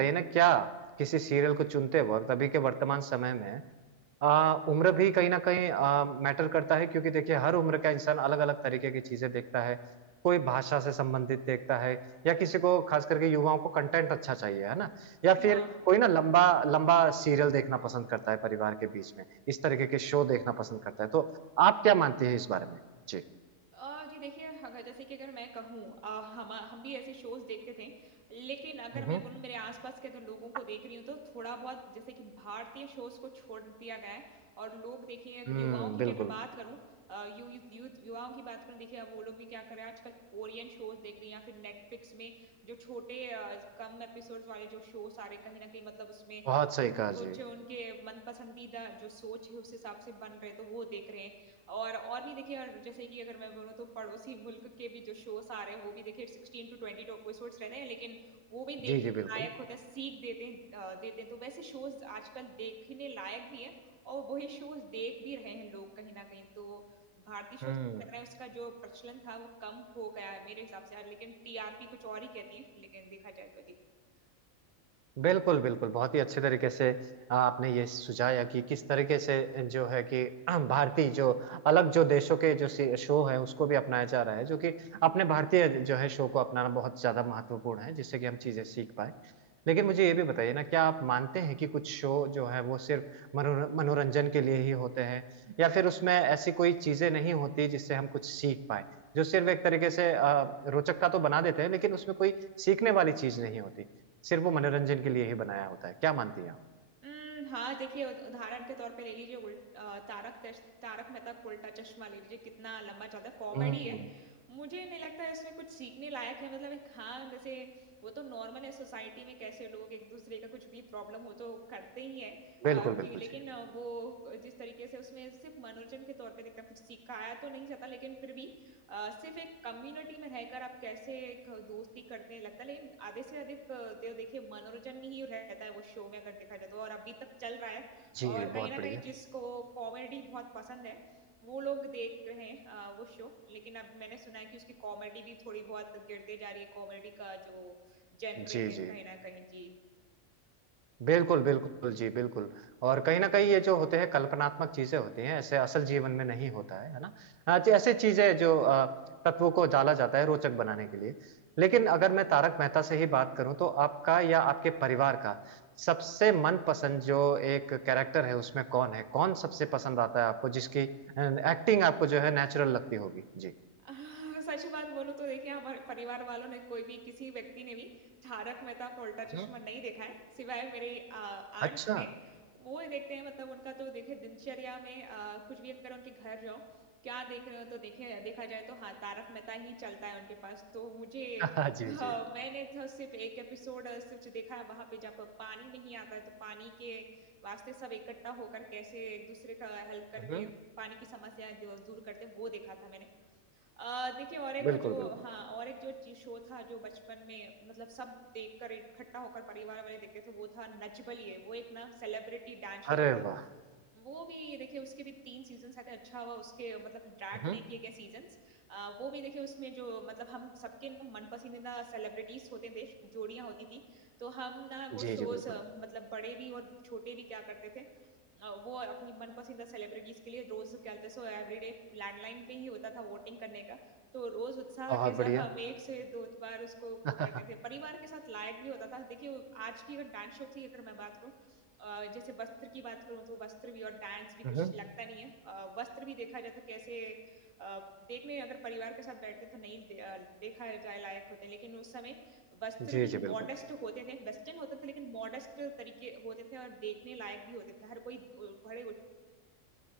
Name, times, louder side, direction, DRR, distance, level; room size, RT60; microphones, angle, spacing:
voice 1, 0.0-3.6 4.2-9.8 10.2-21.3 21.6-22.8 23.1-23.2 29.0-29.2 35.5-36.3 46.5-47.4 58.9-59.5 67.6-68.0 75.2-77.0 77.3-89.1 89.7-93.1 93.3-98.8 99.1-103.7 104.2-106.6 113.5-114.0 122.6-123.1 138.2-139.0 148.5-148.9 151.0-152.5 152.8-158.9 159.2-161.1 161.6-173.5 179.3-179.5 181.6-182.1 191.4-192.1 200.3-200.5 204.6-205.1 212.9-213.4 217.4-217.6 224.9-225.4 234.9-235.5 237.0-237.3 244.4-244.8 252.9-253.3, right 10 dB, 70° right, 15 dB, 0.4 m, -29 dB
voice 2, 15.4-15.7 23.7-36.8 37.1-46.4 46.9-58.2 58.5-58.9 59.2-63.7 64.0-66.8 67.3-73.7 107.0-141.0 141.4-149.7 173.8-182.1 182.6-186.6 187.0-191.5 191.8-203.1 203.8-213.3 213.9-227.9 228.3-233.8 234.1-241.3 241.8-259.0, right 4 dB, 90° right, 7 dB, 1.8 m, -43 dB
15.0 x 11.0 x 6.5 m, 1.4 s
omnidirectional pair, 1.4 m